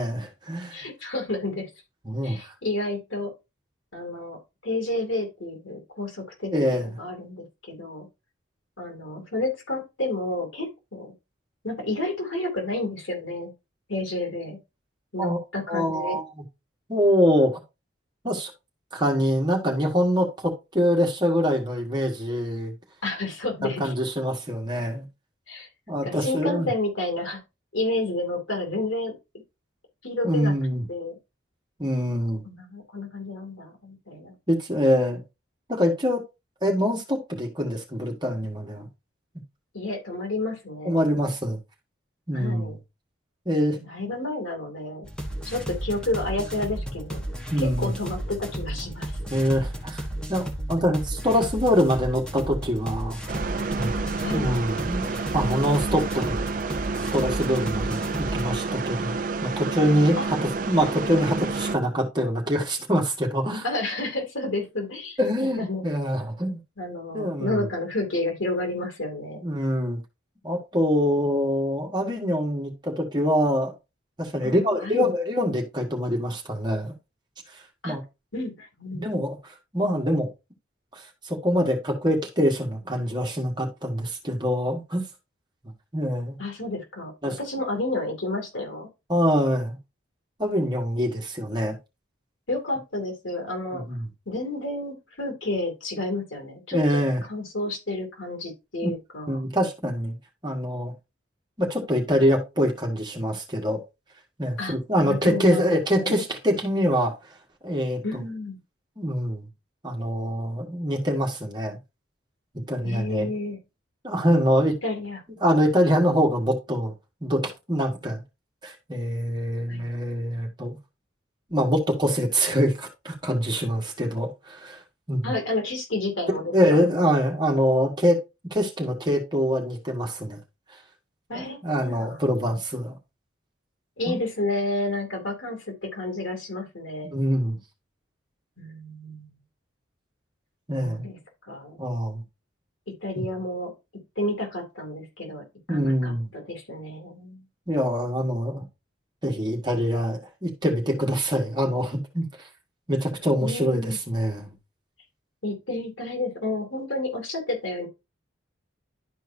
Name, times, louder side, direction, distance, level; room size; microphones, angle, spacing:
voice 1, 0.0-0.8 2.1-2.5 6.5-6.9 15.2-15.4 15.7-16.2 16.9-17.6 18.2-18.5 18.9-22.7 23.8-25.0 25.9-26.7 30.2-30.9 31.8-32.4 34.5-35.2 35.7-36.2 36.6-38.9 40.8-41.6 42.3-42.8 43.5-43.8 47.5-47.9 49.3-50.0 50.3-53.2 53.7-53.9 54.3-55.1 55.3-56.5 57.1-59.2 59.4-63.6 65.2-66.6 67.1-67.7 69.4-70.0 70.4-73.7 74.2-76.9 77.8-78.0 78.9-79.4 79.7-80.3 81.0-85.0 85.9-86.4 87.2-87.4 89.1-89.8 90.4-91.8 93.7-94.1 96.7-97.2 98.8-98.9 99.3-100.2 100.4-100.9 101.6-103.8 104.4-107.1 107.6-108.2 109.0-109.5 109.8-111.8 112.7-113.3 114.0-114.7 115.4-116.9 117.2-118.2 118.6-120.8 121.5-124.8 125.1-125.3 126.5-128.2 128.5-130.4 131.6-133.0 134.1-134.2 137.0-137.6 140.7-141.1 141.8-142.2 143.2-143.3 145.7-146.3 147.7-148.7 149.2-152.3 152.9-154.5, equal, 20° right, 1.7 m, -24 dB
voice 2, 0.7-1.7 2.2-3.3 3.9-8.1 8.8-11.1 11.6-13.5 13.9-14.6 15.1-16.2 23.0-23.9 25.5-25.7 26.0-27.4 27.7-29.1 30.0-30.6 30.9-31.2 32.4-34.4 39.7-41.1 42.3-42.8 43.8-45.1 45.4-47.2 47.6-49.1 54.0-54.6 60.2-61.2 63.6-65.2 65.6-65.8 66.8-69.4 74.4-75.1 77.8-78.0 78.3-79.1 86.4-88.9 92.5-93.8 94.3-97.0 97.3-99.4 104.6-106.2 108.0-108.6 112.8-113.6 114.8-115.2 119.7-119.8 125.2-126.9 131.3-132.2 134.0-137.1 138.6-139.4 140.7-141.2 141.4-141.8 142.9-143.7 144.2-147.4 153.4-154.0 155.4-157.9, left 2 dB, 85° left, 2.7 m, -31 dB
sound 1, 45.0-58.5, equal, 5° left, 1.2 m, -33 dB
sound 2, 53.3-61.8, right 4 dB, 45° right, 0.4 m, -29 dB
12.0 x 4.5 x 2.7 m
head